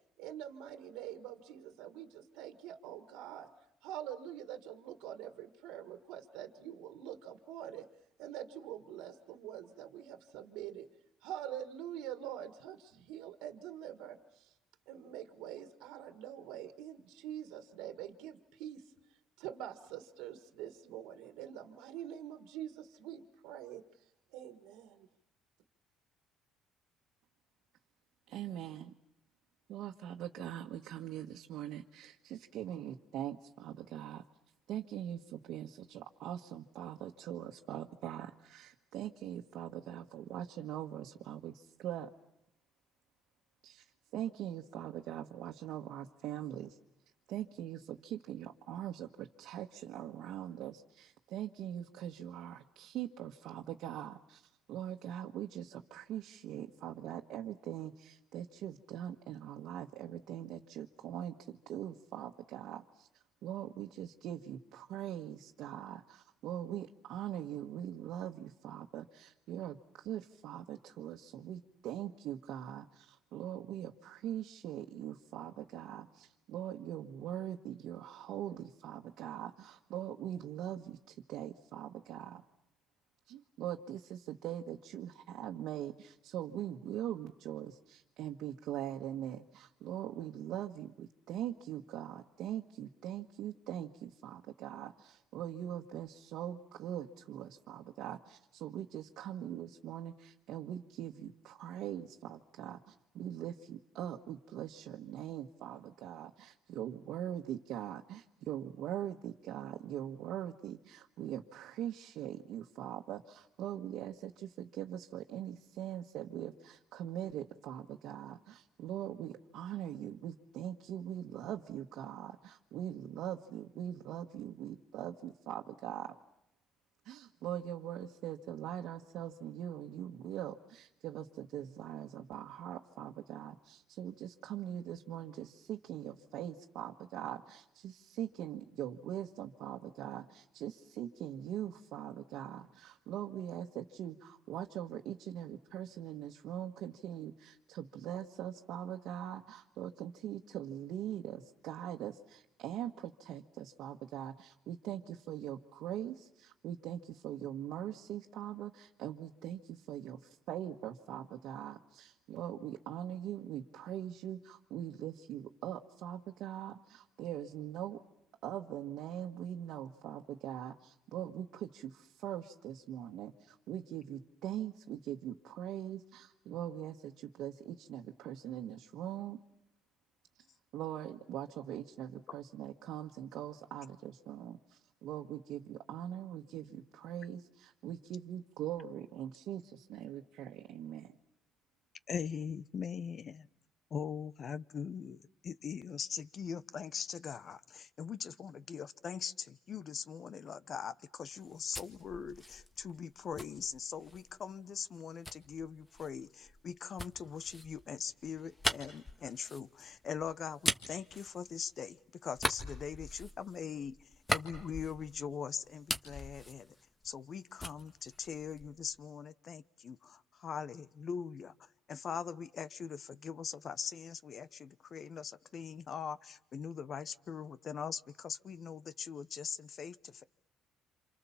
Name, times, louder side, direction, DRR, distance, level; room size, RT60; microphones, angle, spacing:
voice 1, 0.2-3.5 3.8-7.9 8.2-10.9 11.2-14.5 14.9-18.8 19.4-23.8 24.3-25.1, right 11 dB, 90° right, 8 dB, 1.8 m, -45 dB
voice 2, 28.3-28.9 29.7-34.2 34.7-42.1 43.6-43.8 44.1-46.8 47.3-63.1 63.4-82.4 83.3-126.2 127.0-168.0 168.4-179.4 180.7-191.2, right 11 dB, 75° right, 0 dB, 1.5 m, -42 dB
voice 3, 192.1-193.5 193.9-214.0 214.3-216.7 217.0-221.5 221.9-230.2, left 7 dB, 45° left, 17 dB, 1.0 m, -41 dB
sound 1, 201.3-204.4 205.2-211.9 212.3-215.3 215.6-217.3 217.6-218.9, left 1 dB, 15° left, 1.8 m, -40 dB
28.5 x 27.0 x 7.2 m, 0.81 s
cardioid pair, 100°, 0 cm